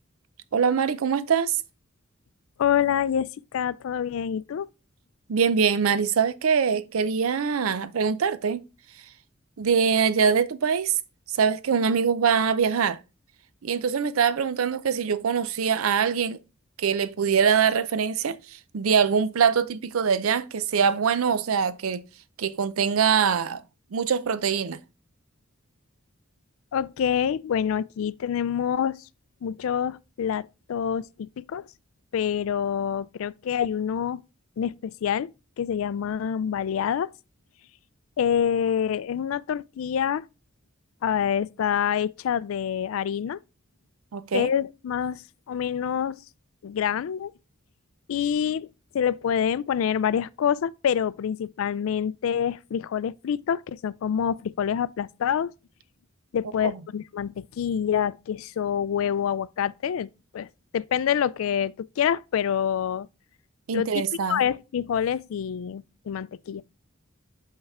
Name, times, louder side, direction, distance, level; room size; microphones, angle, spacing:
voice 1, 0.5-1.6 5.3-8.7 9.6-10.9 11.3-13.0 13.6-16.4 16.8-22.0 22.4-23.6 23.9-24.8 44.1-44.5 63.7-64.4, right 6 dB, 90° right, 0.5 m, -23 dB
voice 2, 2.6-4.7 26.7-29.0 29.4-31.7 32.1-34.2 34.6-37.1 38.2-40.3 41.0-43.4 44.3-46.2 46.6-47.3 48.1-48.7 48.9-55.5 56.3-60.5 60.7-63.1 63.7-64.0 64.3-66.6, left 8 dB, 75° left, 0.3 m, -26 dB
5.6 x 5.4 x 3.5 m
head